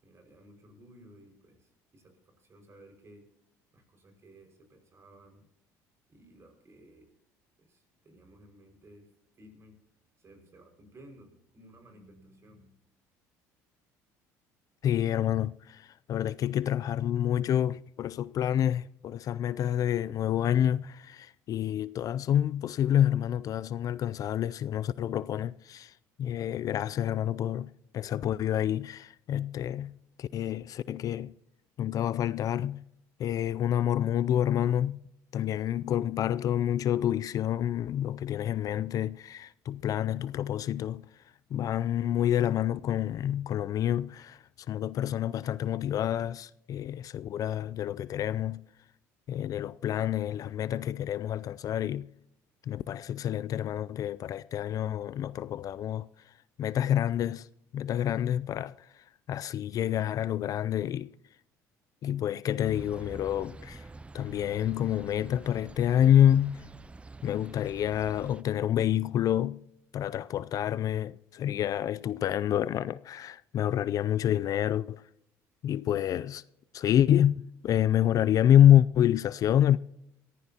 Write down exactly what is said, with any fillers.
me daría mucho orgullo y pues y satisfacción saber que las cosas que se pensaban y lo que pues, teníamos en mente firme se, se va cumpliendo como una manifestación. Sí, hermano. La verdad es que hay que trabajar mucho por esos planes, por esas metas de nuevo año. Y todas son posibles, hermano, todas son alcanzables si uno se lo propone. Eh, gracias, hermano, por ese apoyo ahí, este, que sé que nunca va a faltar. Eh, Es un amor mutuo, hermano. También comparto mucho tu visión, lo que tienes en mente, tus planes, tus propósitos. Van muy de la mano con, con lo mío. Somos dos personas bastante motivadas, eh, seguras de lo que queremos, eh, de los planes, las metas que queremos alcanzar y me parece excelente, hermano, que para este año nos propongamos metas grandes, metas grandes para así llegar a lo grande y, y pues, ¿qué te digo, mi bro? También como metas para este año me gustaría obtener un vehículo para transportarme, sería estupendo, hermano, me ahorraría mucho dinero. Y pues sí, eh, mejoraría mi movilización,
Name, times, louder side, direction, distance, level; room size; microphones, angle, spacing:
voice 1, 0.0-3.2 3.7-5.5 6.1-7.1 7.6-9.1 9.4-9.8 10.2-12.7, right 1 dB, 35° right, 5.5 m, -56 dB
voice 2, 14.8-25.9 26.2-29.9 30.2-31.3 31.8-32.8 33.2-35.0 35.3-41.0 41.5-48.6 49.3-52.1 52.6-56.1 56.6-57.5 57.7-58.9 59.3-61.1 62.0-63.8 64.1-66.6 67.2-69.6 69.9-75.0 75.6-76.4 76.7-79.8, left 11 dB, 50° left, 0.4 m, -28 dB
sound 1, 62.6-68.4, right 3 dB, 15° right, 0.4 m, -47 dB
20.5 x 15.0 x 2.9 m
supercardioid pair, 85°, 8 cm